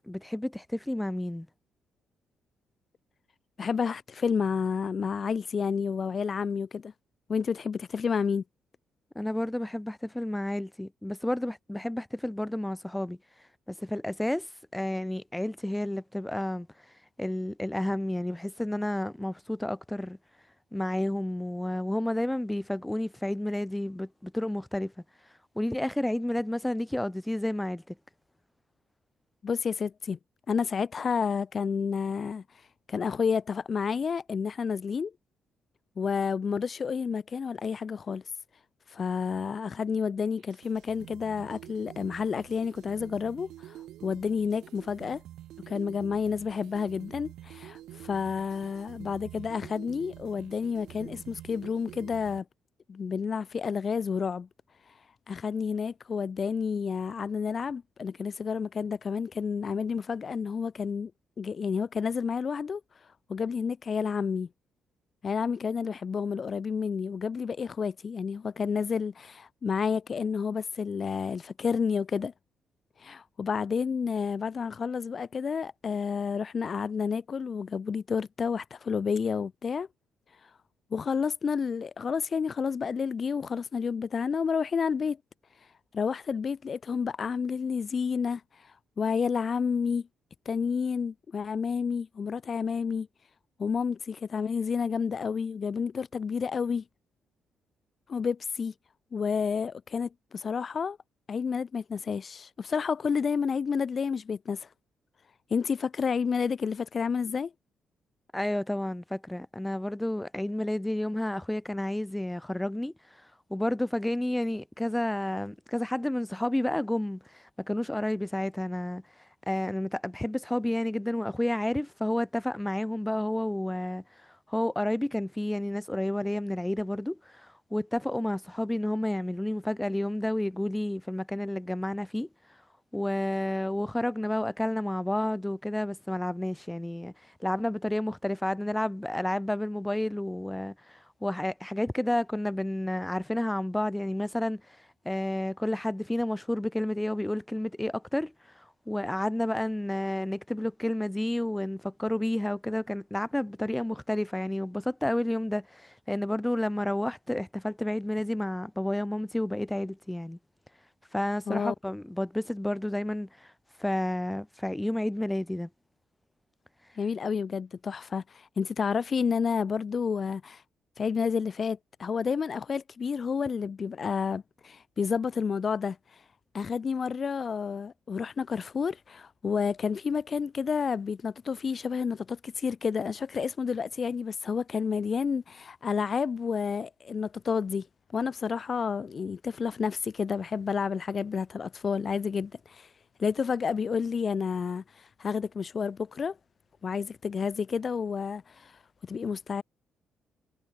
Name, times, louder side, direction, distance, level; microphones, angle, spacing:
voice 1, 0.1-1.5 9.1-13.2 13.7-14.5 14.7-16.7 17.2-20.2 20.7-24.9 25.5-27.9 108.3-112.9 113.5-119.0 119.5-124.0 124.5-132.3 132.9-137.1 137.4-144.6 145.0-148.3 148.9-160.4 161.1-163.5 163.8-165.7, left 1 dB, 10° left, 1.2 m, -30 dB
voice 2, 3.6-6.9 7.3-8.4 29.4-30.2 30.5-32.4 32.9-35.1 36.0-38.2 38.9-45.2 45.7-52.4 52.9-54.5 54.9-55.0 55.3-61.1 61.4-62.8 63.3-64.5 65.2-72.3 73.0-79.9 80.4-80.5 80.9-85.2 85.9-90.1 90.5-93.1 93.6-96.8 98.1-98.7 99.1-101.0 101.3-104.7 105.5-107.5 161.5-161.7 167.0-170.6 171.0-176.2 176.5-187.9 188.1-192.9 193.2-196.4 196.8-199.6, left 6 dB, 50° left, 0.7 m, -30 dB
sound 1, 40.4-52.4, right 13 dB, 80° right, 3.1 m, -47 dB
cardioid pair, 70°, 0 cm